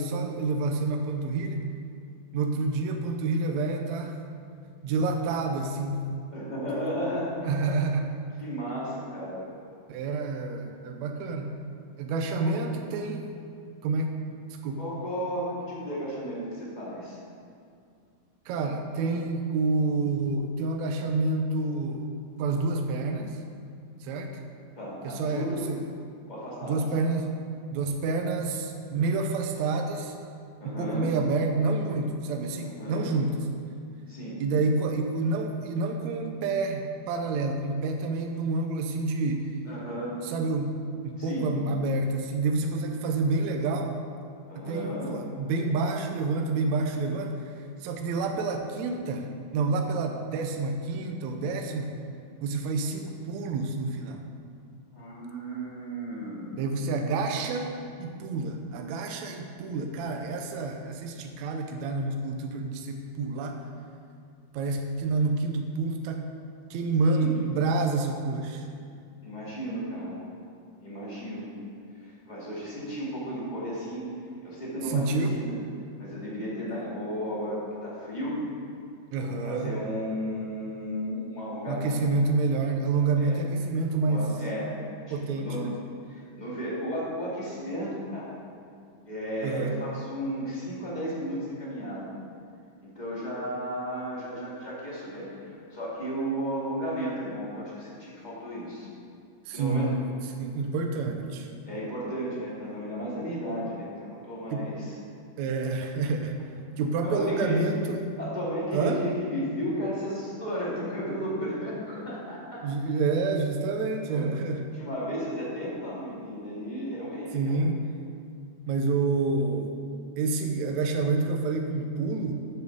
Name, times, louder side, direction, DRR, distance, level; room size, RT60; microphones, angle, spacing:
voice 1, 0.0-1.7 2.3-4.2 4.8-6.0 6.7-6.8 7.4-8.1 9.9-11.5 12.0-13.3 13.8-14.2 14.6-14.8 18.5-22.1 22.4-23.4 24.0-24.4 25.0-25.8 26.6-27.4 27.7-30.1 30.6-33.4 34.4-39.5 40.2-40.8 41.0-43.9 44.6-47.5 47.8-51.9 52.4-54.3 56.5-57.7 58.0-63.6 64.5-66.3 66.7-68.7 74.8-75.4 79.1-79.8 81.7-84.3 85.1-85.7 89.4-89.8 99.5-101.5 104.5-104.7 105.4-106.4 106.8-108.0 108.7-109.0 112.6-114.6 117.3-117.9 118.7-119.8 120.2-122.5, right 3 dB, 75° right, 3 dB, 1.8 m, -28 dB
voice 2, 6.3-7.5 8.4-9.5 12.3-12.6 14.8-17.2 24.8-25.6 26.3-26.9 30.6-31.2 32.6-33.1 34.1-34.4 39.7-40.2 41.2-41.5 44.5-45.1 54.9-56.6 56.9-57.0 67.1-67.3 69.2-70.2 70.8-71.5 72.0-74.0 74.4-75.6 76.0-78.4 79.1-82.3 83.2-83.4 84.0-85.7 86.1-88.4 89.1-92.1 92.8-98.9 99.5-99.8 101.6-104.9 107.0-107.7 108.2-112.6 114.1-114.2 114.7-117.6, equal, 15° left, -7 dB, 2.0 m, -34 dB
8.2 x 6.6 x 6.6 m, 2.3 s
omnidirectional pair, 3.6 m